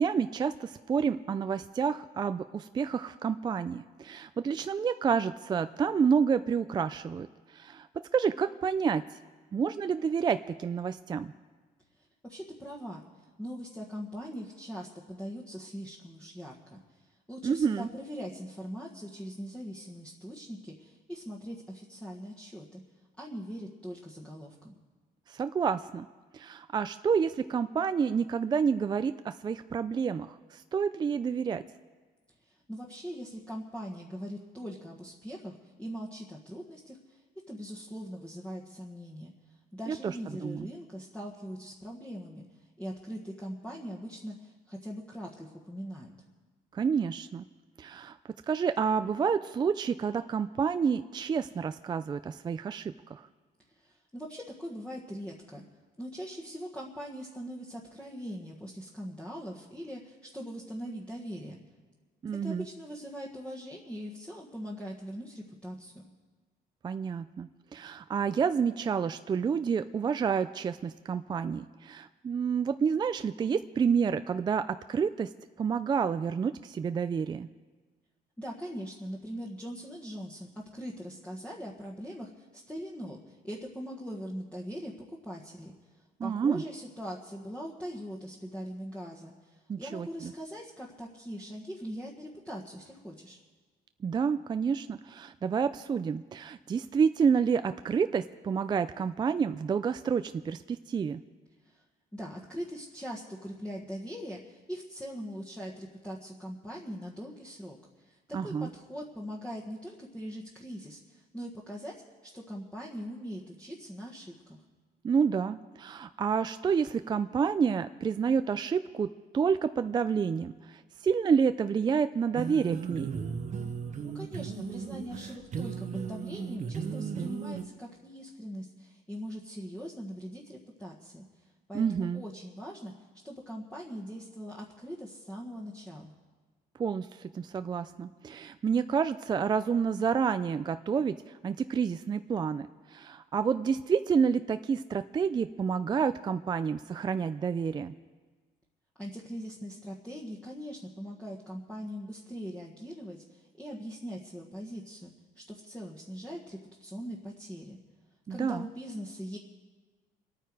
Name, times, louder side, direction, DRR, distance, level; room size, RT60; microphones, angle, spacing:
voice 1, 0.0-7.3 7.5-7.9 8.1-9.0 9.5-11.3 17.4-17.9 25.3-26.1 26.3-31.6 40.0-40.1 40.4-40.7 46.7-47.4 47.8-48.2 48.5-53.2 62.2-62.6 66.8-75.3 75.6-77.5 86.2-86.6 89.7-90.3 94.0-101.2 108.3-108.7 115.0-119.1 119.3-123.1 131.7-132.2 136.8-141.2 141.4-147.9 158.3-158.7, right 6 dB, 25° right, 10 dB, 0.4 m, -29 dB
voice 2, 11.9-22.8 23.2-24.8 32.4-37.2 37.5-39.3 39.7-42.4 42.8-46.1 53.7-55.6 56.0-61.6 62.4-65.9 78.4-84.9 85.2-93.4 101.6-101.8 102.1-114.6 124.1-131.2 131.7-136.1 149.0-155.1 155.3-157.8 158.3-159.4, equal, 5° left, -3 dB, 1.6 m, -41 dB
sound 1, 122.3-127.6, right 6 dB, 45° right, 1.0 m, -36 dB
25.5 x 9.2 x 4.8 m, 1.3 s
cardioid pair, 110°, 17 cm